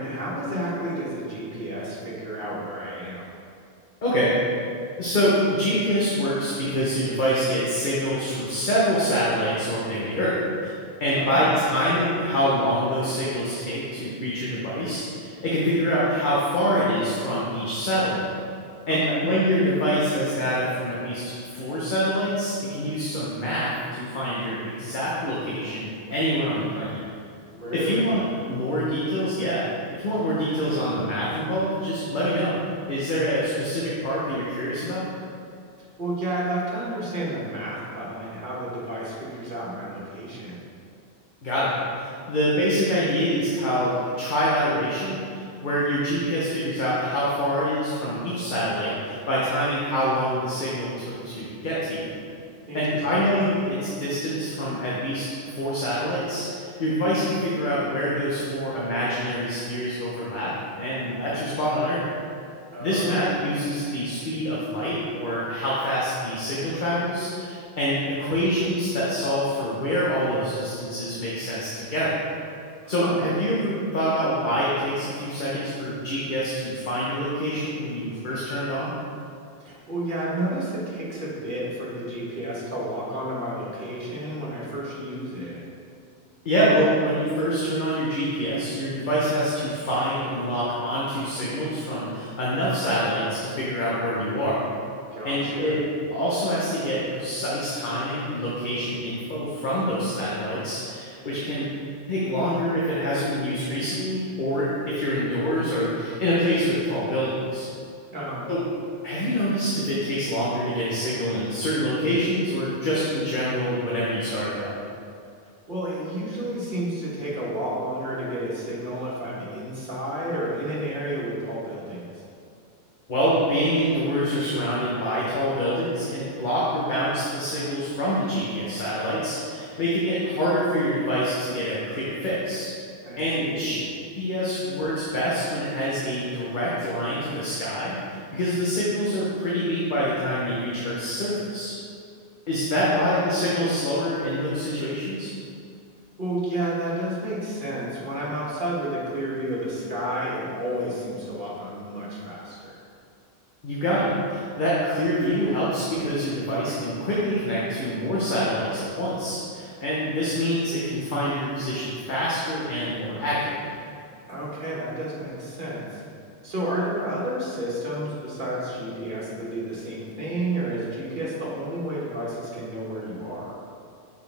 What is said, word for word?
How exactly does the G P S figure out where I am? Okay, so G P S works because your device gets signals from several satellites orbiting the Earth. And by timing how long those signals take to reach your device, it can figure out how far it is from each satellite. And when your device has data from at least four satellites, it can use some math to find your exact location anywhere on the planet. If you Really? want more details, yeah. If you want more details on the math involved, just let me know. Is there a specific part that you're curious about? Well, yeah, I'd like to understand the math behind how the device figures out my location. Got it. The basic idea is called trilateration, where your G P S figures out how far it is from each satellite by timing how long the signal took to get to you. And by Interesting. knowing its distance from at least four satellites, your device can figure out where those four imaginary spheres overlap, and that's your spot on Earth. This map Oh, uses the speed of light, or how fast the signal travels, and equations that solve for where all those distances make sense together. So, have you ever thought about why it takes a few seconds for G P S to find your location when you first turn it on? well, yeah, I've noticed it takes a bit for the G P S to lock onto my location when I first use it. Yeah, well, when you first turn on your G P S, your device has to find and lock onto signals from enough satellites to figure out where you are. And Gotcha. it also has to get precise timing and location info from those satellites, which can take longer if it hasn't been used recently, or if you're indoors or in a place with tall buildings. Uh, So, have you noticed if it takes longer to get a signal in certain locations, or just in general whenever you start it up? well, it usually seems to take a lot longer to get a signal if I'm inside or in an area with tall buildings. Well, being indoors or surrounded by tall buildings can block or bounce the signals from the G P S satellites, making it harder for your device to get a clear fix. I And see. G P S works best when it has a direct line to the sky because the signals are pretty weak by the time they reach Earth's surface. Is that why the signal's slower in those situations? Well, yeah, that does make sense. When I'm outside with a clear view of the sky, it always seems to lock on much faster. You got it. That clear view helps because your device can quickly connect to more satellites at once. And this means it can find your position faster and more accurately. Okay, that does make sense. So are there other systems besides G P S that do the same thing, or is G P S the only way devices can know where you are?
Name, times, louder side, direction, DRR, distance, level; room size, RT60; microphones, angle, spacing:
voice 1, 0.0-3.3 11.1-11.6 18.9-19.2 27.5-28.3 36.0-40.6 52.7-52.8 53.1-53.2 62.7-63.3 72.8-73.2 79.6-85.6 95.1-95.8 108.1-108.5 115.7-122.2 133.0-133.7 146.2-152.8 164.3-166.0 166.4-173.5, right 1 dB, 50° right, -6 dB, 1.7 m, -31 dB
voice 2, 4.0-4.4 5.0-10.4 11.0-18.3 18.9-27.0 27.7-29.7 30.0-32.6 32.9-35.1 41.4-52.1 52.7-62.0 62.8-72.2 72.9-78.9 86.4-94.6 95.2-95.8 96.1-101.7 102.1-107.7 108.5-108.6 109.0-114.7 123.1-132.7 133.2-133.8 134.1-138.0 138.3-141.7 142.5-145.3 153.6-163.8, equal, 50° left, -7 dB, 1.2 m, -25 dB
6.7 x 5.5 x 3.4 m, 2.4 s
omnidirectional pair, 1.1 m